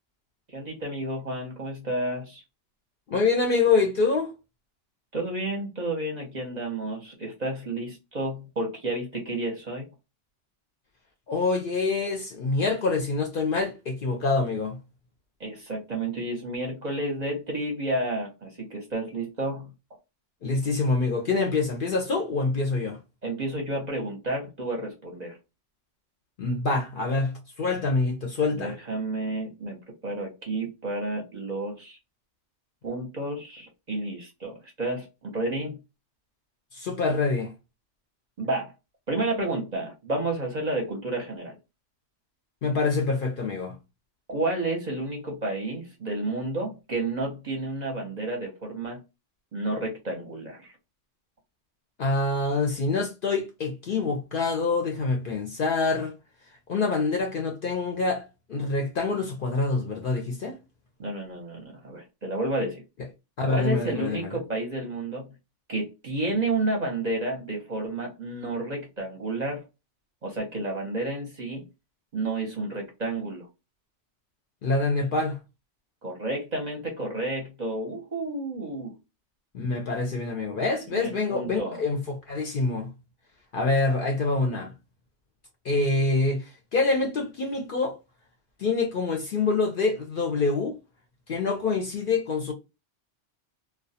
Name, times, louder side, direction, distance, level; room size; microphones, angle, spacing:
voice 1, 0.5-2.4 5.1-9.9 15.4-19.7 23.2-25.4 28.5-29.8 30.0-32.0 32.8-35.8 38.4-38.7 39.1-41.6 44.3-49.0 49.5-50.7 61.0-62.8 63.4-65.3 65.7-69.6 70.2-71.6 72.1-73.5 76.0-79.0 80.9-81.8, right 2 dB, 45° right, 0.7 m, -31 dB
voice 2, 3.1-4.3 11.3-14.8 20.4-23.0 26.4-28.7 36.7-37.5 42.6-43.8 52.0-56.1 56.7-58.2 58.5-60.6 63.4-64.3 74.6-75.4 79.5-82.9 83.5-84.7 85.6-88.0 88.6-90.8 91.3-92.5, left 3 dB, 60° left, 0.6 m, -26 dB
2.2 x 2.1 x 2.6 m
omnidirectional pair, 1.2 m